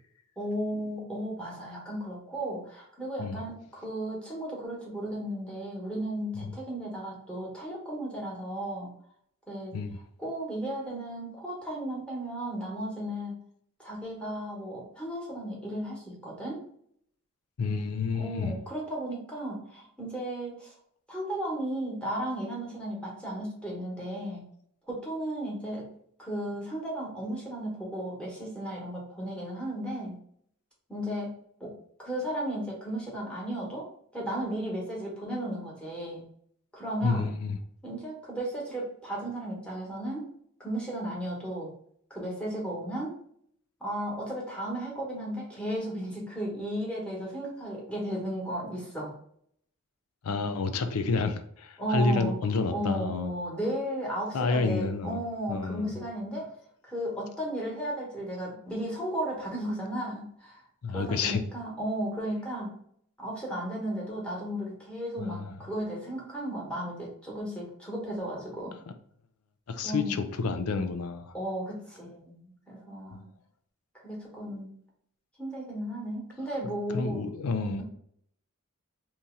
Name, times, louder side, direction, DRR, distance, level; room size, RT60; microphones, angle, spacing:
voice 1, 0.4-8.9 9.5-9.7 10.2-13.4 13.8-16.6 18.1-20.7 21.1-24.4 24.9-30.2 30.9-31.3 31.6-31.7 32.0-33.9 34.1-36.2 36.7-37.3 37.8-40.3 40.6-41.7 42.1-43.1 43.8-49.1 51.8-52.4 52.7-56.5 56.8-60.6 60.9-62.8 63.2-68.7 69.8-70.2 71.3-73.2 74.0-74.7 75.4-77.2, right 1 dB, 5° left, -4 dB, 1.1 m, -34 dB
voice 2, 17.6-18.5 37.0-37.6 50.2-53.3 54.3-55.2 55.5-55.9 60.8-61.4 65.2-65.6 69.7-71.3 73.1-73.2 76.9-77.8, left 4 dB, 80° left, 9 dB, 0.5 m, -29 dB
2.9 x 2.7 x 3.7 m, 0.66 s
head